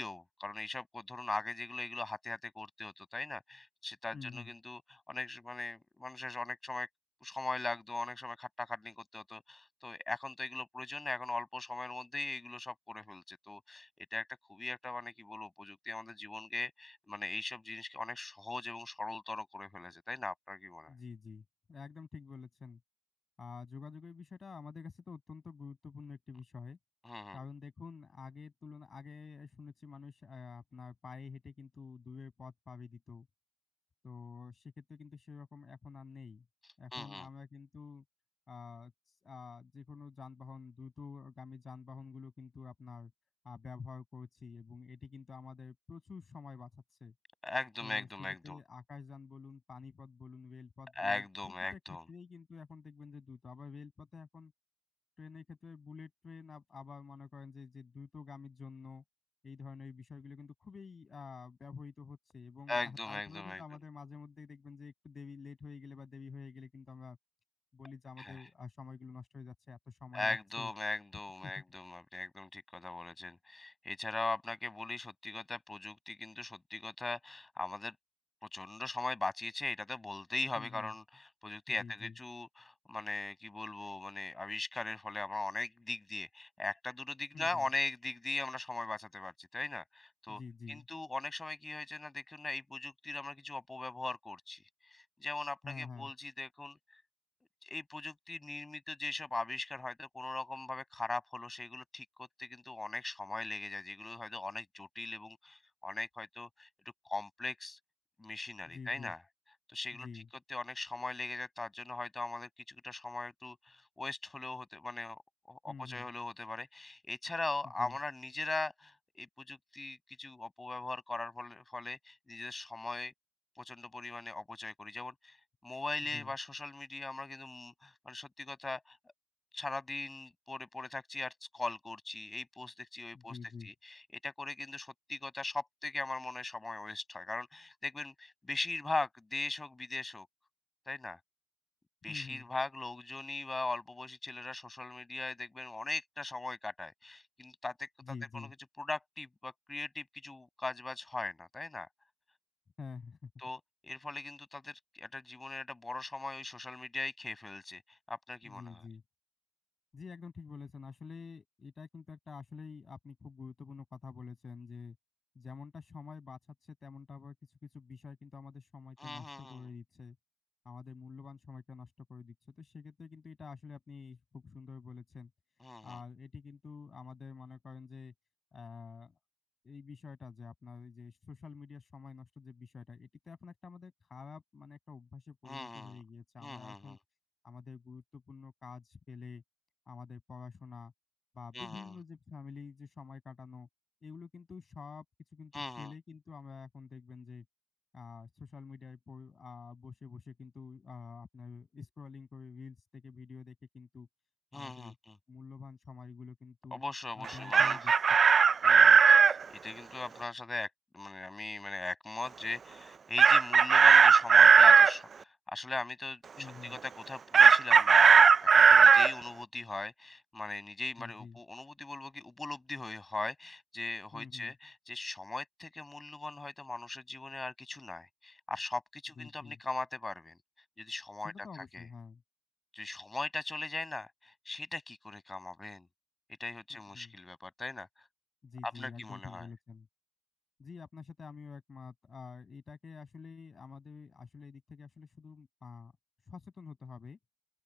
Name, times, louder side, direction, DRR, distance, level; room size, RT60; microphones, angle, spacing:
voice 1, 0.0-6.9 7.2-20.9 27.1-27.4 36.9-37.3 47.4-48.6 51.0-52.0 62.7-63.6 68.2-68.4 70.1-77.9 78.5-90.4 90.7-94.6 94.9-96.8 97.6-106.7 107.1-107.8 108.2-109.2 109.7-110.2 110.5-115.2 115.5-123.1 123.6-125.4 125.6-129.0 129.5-140.3 140.9-141.2 142.0-147.9 148.3-148.5 148.8-151.9 153.4-157.8 158.1-158.8 169.0-169.7 175.6-176.0 185.4-186.0 186.4-187.0 191.5-191.9 195.5-195.9 204.5-205.1 206.7-207.8 208.6-209.4 209.6-230.4 230.8-231.8 232.7-235.9 236.4-238.1 238.6-239.5, left 2 dB, 20° left, 7.6 m, -40 dB
voice 2, 4.1-4.5 20.9-21.4 21.7-22.8 23.4-26.8 27.3-33.3 34.0-36.5 36.8-38.0 38.5-38.9 39.2-43.1 43.4-47.1 47.8-54.5 55.2-59.0 59.4-67.2 67.7-70.7 71.4-71.6 80.5-80.9 81.7-82.1 87.3-87.7 90.3-90.9 95.6-96.1 108.6-109.1 109.9-110.3 115.7-116.1 117.8-118.0 126.0-126.3 133.1-133.7 142.1-142.5 148.0-148.5 152.8-153.3 158.4-159.0 159.9-165.0 165.4-167.4 167.6-170.2 170.6-175.3 175.8-178.1 178.5-179.2 179.6-187.0 187.4-189.4 189.9-190.9 191.3-193.7 194.0-195.0 195.3-197.5 197.9-204.1 204.5-205.0 205.3-206.8 207.1-207.9 216.4-216.8 221.0-221.4 224.1-224.6 229.2-229.6 231.2-232.2 236.9-237.2 238.4-239.9 240.6-245.9 246.3-247.2, left 5 dB, 40° left, 7.1 m, -49 dB
Chicken rooster, 207.3-209.3 213.2-214.9 217.3-219.1, right 6 dB, 45° right, 0.4 m, -18 dB
open air
cardioid pair, 90°, 0 cm